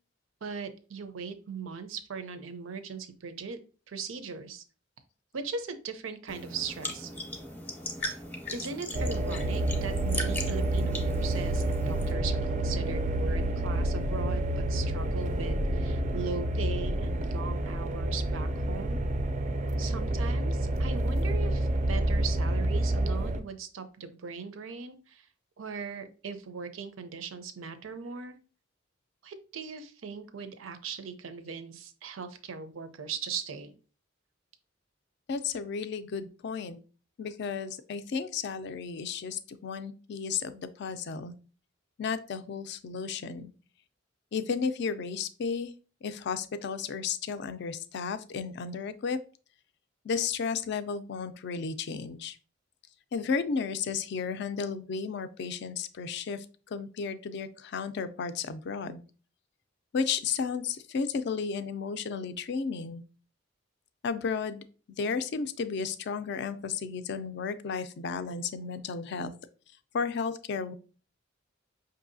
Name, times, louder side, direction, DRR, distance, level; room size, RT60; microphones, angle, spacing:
voice 1, 0.4-3.6 3.9-4.6 5.3-7.1 8.1-8.2 8.5-19.0 19.8-25.3 25.6-28.4 29.2-33.7, right 5 dB, 90° right, 9 dB, 0.5 m, -39 dB
sound 1, 6.3-12.1, left 1 dB, 10° left, 0.6 m, -38 dB
sound 2, 8.9-23.4, right 1 dB, 40° right, 0.3 m, -29 dB
voice 2, 35.3-36.8 37.2-41.3 42.0-43.5 44.3-45.7 46.0-49.2 50.0-52.4 53.1-56.4 56.7-59.0 59.9-63.0 64.0-64.6 65.0-69.3 69.9-70.7, left 5 dB, 60° left, 11 dB, 0.4 m, -33 dB
5.4 x 2.7 x 2.6 m, 0.37 s
head